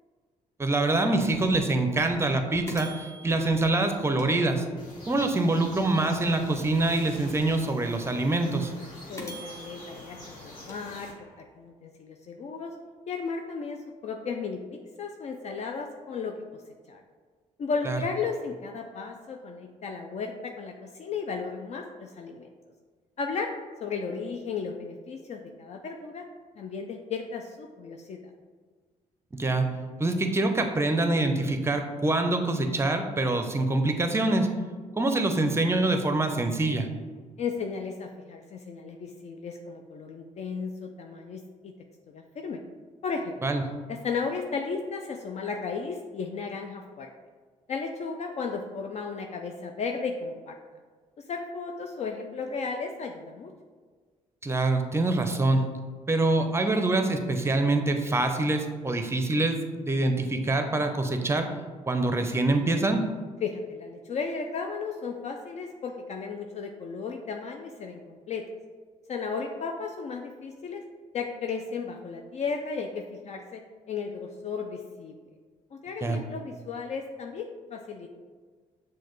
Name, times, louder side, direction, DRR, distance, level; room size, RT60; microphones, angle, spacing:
voice 1, 0.6-4.6 5.1-8.7 17.9-18.0 29.4-29.7 30.0-34.5 35.0-36.9 43.4-43.6 54.4-55.6 56.1-61.5 61.9-63.0 76.0-76.2, right 2 dB, 20° right, 5 dB, 0.6 m, -25 dB
sound 1, 1.4-1.5 1.9-2.0 2.7-5.0 5.5-8.0 8.5-8.6 9.2-11.5, equal, 20° left, 1.1 m, -47 dB
sound 2, 4.8-11.1, left 1 dB, 85° left, 1.1 m, -46 dB
voice 2, 9.1-12.7 13.1-14.6 15.0-16.3 16.9-17.0 17.6-22.5 23.2-23.5 23.8-26.3 26.6-28.2 37.4-41.7 42.1-42.6 43.0-43.4 43.9-47.1 47.7-50.6 51.2-53.5 63.4-68.4 69.1-70.8 71.1-73.6 73.9-75.1 75.7-78.1, left 5 dB, 50° left, 3 dB, 0.4 m, -34 dB
6.2 x 2.2 x 3.1 m, 1.5 s
supercardioid pair, 70°, 14 cm